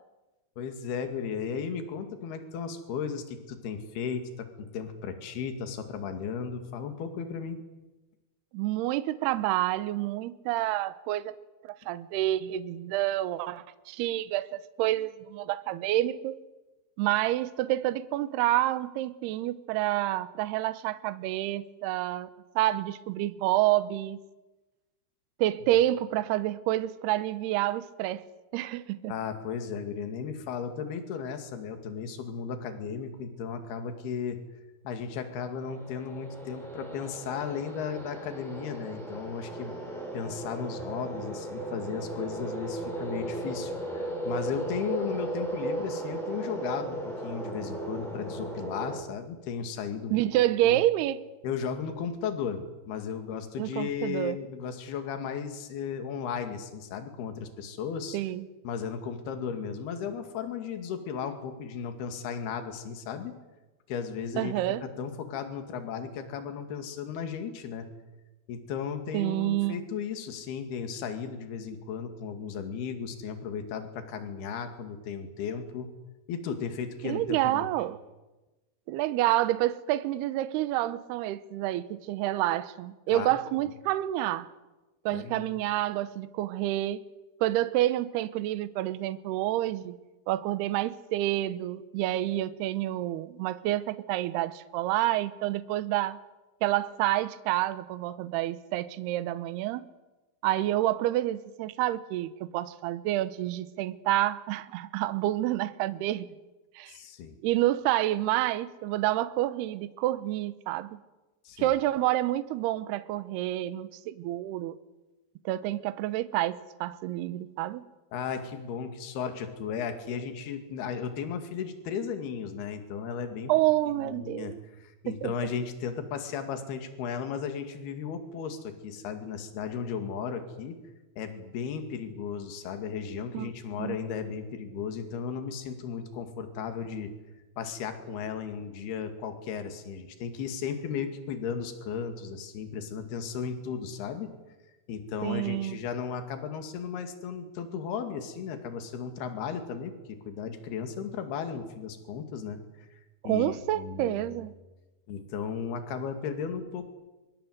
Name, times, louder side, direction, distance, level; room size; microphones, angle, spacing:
voice 1, 0.6-7.6 29.1-34.4 34.8-39.7 40.1-50.8 51.4-58.2 58.6-63.3 63.9-64.5 64.9-67.9 68.5-75.9 76.3-77.7 83.1-83.3 85.1-85.5 106.9-107.4 111.5-111.7 118.1-123.5 124.0-130.8 131.2-137.1 137.6-144.3 144.9-154.5 155.1-156.9, left 6 dB, 60° left, 4.0 m, -35 dB
voice 2, 8.5-11.4 11.6-16.4 17.0-22.3 22.6-24.2 25.4-28.2 28.5-29.1 50.1-51.2 53.6-54.4 58.1-58.5 64.4-64.8 69.1-69.8 77.0-78.0 78.9-84.5 85.1-87.0 87.4-90.0 90.3-96.2 96.6-99.9 100.4-106.3 106.8-106.9 107.4-111.0 111.6-114.8 115.5-117.8 123.5-124.6 125.1-125.3 133.3-133.5 133.8-134.0 145.2-145.8 153.2-154.5, right 15 dB, 75° right, 2.6 m, -28 dB
sound 1, 35.5-49.0, right 1 dB, ahead, 6.3 m, -36 dB
25.0 x 23.5 x 8.1 m
omnidirectional pair, 5.4 m